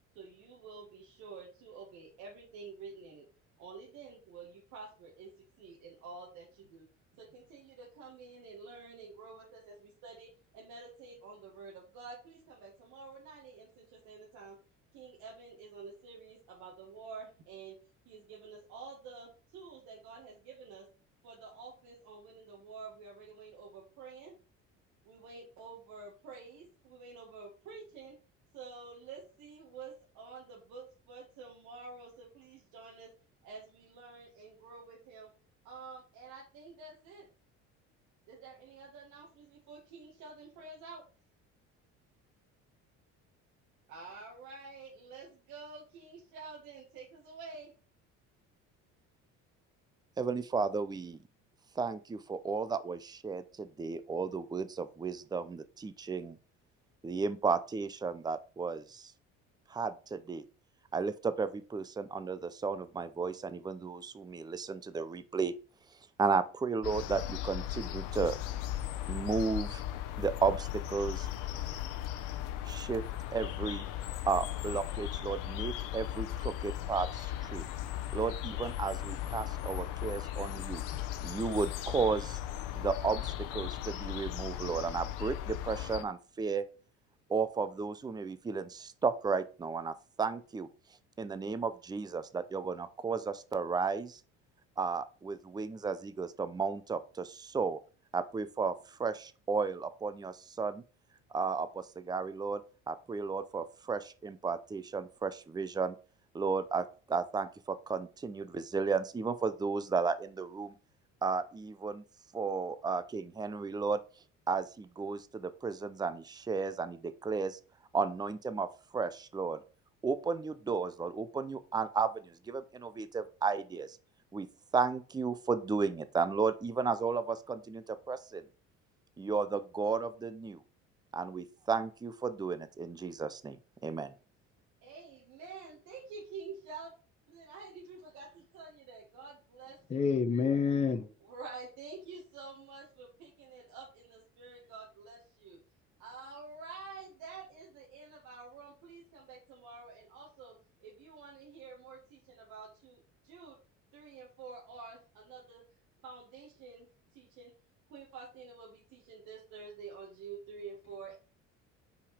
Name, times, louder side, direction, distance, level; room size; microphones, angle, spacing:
voice 1, 0.2-3.2 3.6-6.9 7.1-14.6 14.9-17.8 18.1-20.9 21.2-24.4 25.0-28.2 28.5-33.1 33.4-35.3 35.6-37.3 38.3-41.0 43.9-47.7 134.8-136.9 137.3-139.8 140.1-140.3 141.2-145.6 146.0-153.6 153.9-155.7 156.0-156.9 157.1-157.5 157.9-161.2, right 4 dB, 70° right, 2.0 m, -49 dB
voice 2, 50.2-51.2 51.8-56.4 57.0-59.1 59.7-60.4 60.9-65.5 66.2-68.4 69.1-69.8 70.2-71.3 72.6-73.1 73.3-73.9 74.3-77.6 78.1-80.8 81.2-82.4 82.8-86.6 87.3-90.7 91.2-94.2 94.8-97.8 98.1-100.8 101.3-102.6 102.9-106.0 106.3-110.7 111.2-112.0 112.3-114.0 114.5-117.6 117.9-118.7 118.9-119.6 120.0-124.0 124.3-124.5 124.7-128.4 129.2-130.6 131.1-134.1, right 5 dB, 15° right, 0.6 m, -34 dB
sound 1, 66.8-86.0, left 12 dB, 80° left, 0.9 m, -37 dB
voice 3, 139.9-141.1, left 5 dB, 20° left, 0.8 m, -28 dB
5.7 x 5.1 x 5.0 m
cardioid pair, 100°, 30 cm